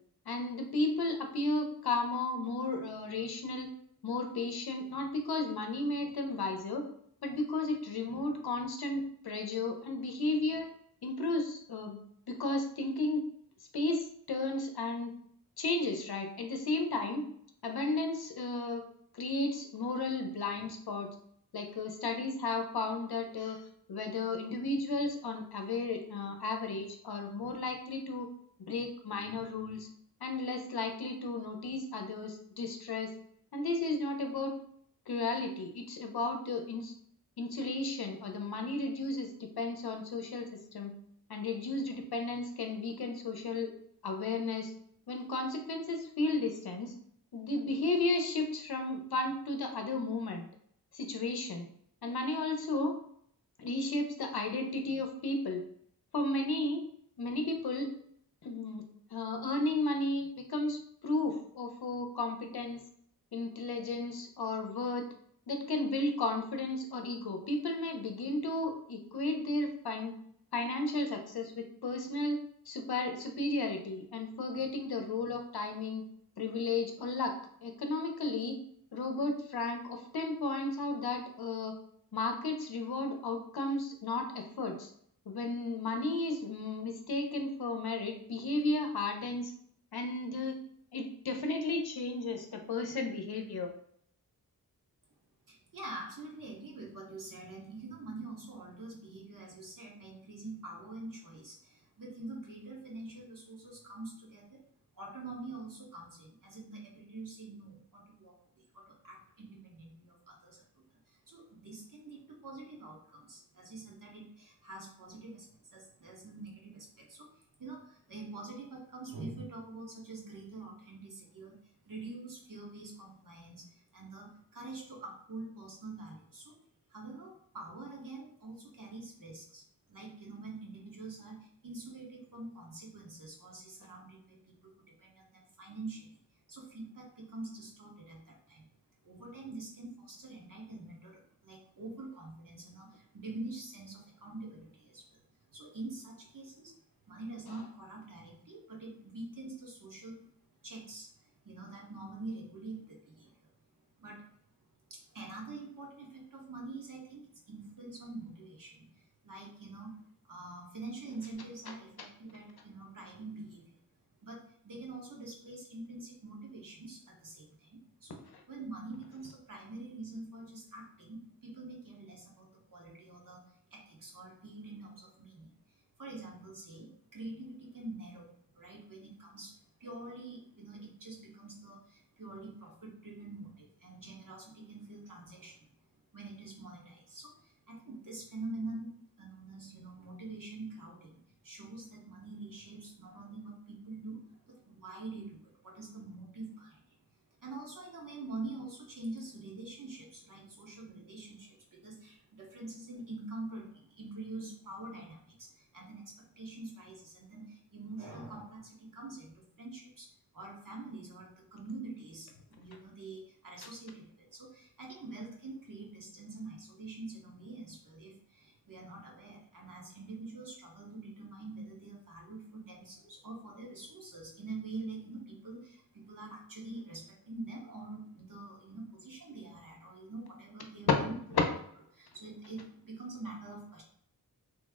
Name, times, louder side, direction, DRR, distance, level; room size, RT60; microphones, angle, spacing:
voice 1, 0.3-3.7 4.0-6.8 7.2-10.7 11.0-12.0 12.3-13.2 13.7-15.1 15.6-17.2 17.6-18.8 19.1-21.1 21.5-28.3 28.7-29.9 30.2-33.1 33.5-34.5 35.1-36.9 37.4-40.9 41.3-43.7 44.0-44.7 45.1-46.9 47.3-50.5 50.9-51.7 52.0-52.9 53.6-55.6 56.1-56.8 57.2-57.9 58.4-58.8 59.1-62.8 63.3-65.0 65.5-70.2 70.5-72.4 72.7-76.0 76.4-77.3 77.6-78.6 78.9-81.7 82.1-84.9 85.3-89.5 89.9-90.6 90.9-93.7 168.3-168.4 231.3-231.4, left 2 dB, 90° left, 4 dB, 0.6 m, -34 dB
voice 2, 95.5-104.6 104.9-108.4 108.7-117.3 117.6-126.6 126.9-129.6 129.9-136.2 136.5-138.7 139.0-145.2 145.5-146.8 147.1-150.3 150.6-153.5 154.0-154.3 154.9-160.0 160.2-163.8 164.2-168.2 168.5-185.7 186.1-197.0 197.4-231.1 231.9-233.8, right 2 dB, 60° right, -1 dB, 1.0 m, -46 dB
3.1 x 2.0 x 3.4 m, 0.65 s
wide cardioid pair, 85°, 37 cm